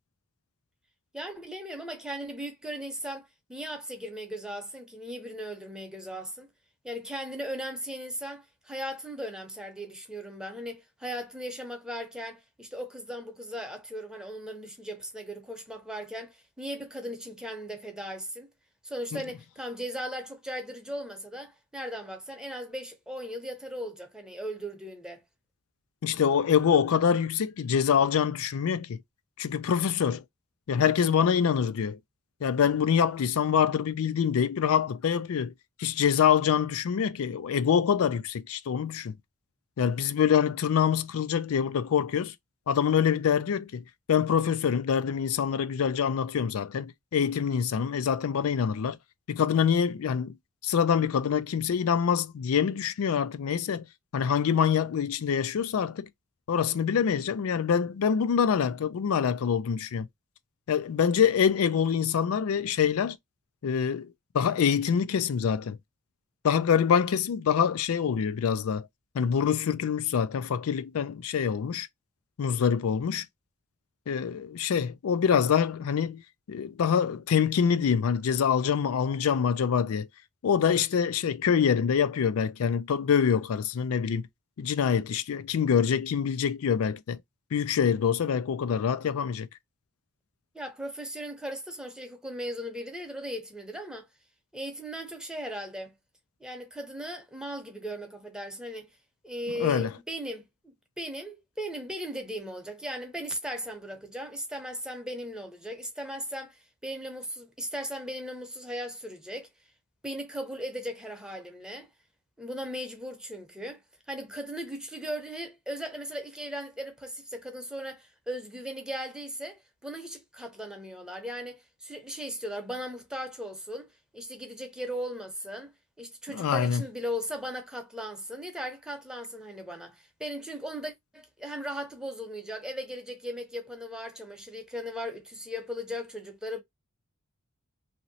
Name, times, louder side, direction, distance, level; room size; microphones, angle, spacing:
voice 1, 1.1-6.5 6.8-18.5 18.8-25.2 90.5-94.1 94.5-95.9 96.4-98.9 99.2-109.5 110.0-111.9 112.4-113.8 114.1-123.9 124.1-136.6, equal, 5° right, 0.8 m, -37 dB
voice 2, 26.0-29.0 29.4-30.2 30.7-32.0 32.4-35.5 35.8-39.1 39.8-42.3 42.7-43.8 44.1-49.0 49.3-50.3 50.6-53.9 54.1-56.1 56.5-60.1 60.7-63.2 63.6-64.1 64.3-65.8 66.4-68.9 69.1-71.9 72.4-73.3 74.1-76.2 76.5-80.1 80.4-84.3 84.6-87.2 87.5-89.5 99.6-99.9 126.3-126.8, left 7 dB, 75° left, 0.4 m, -25 dB
3.0 x 2.8 x 2.6 m
head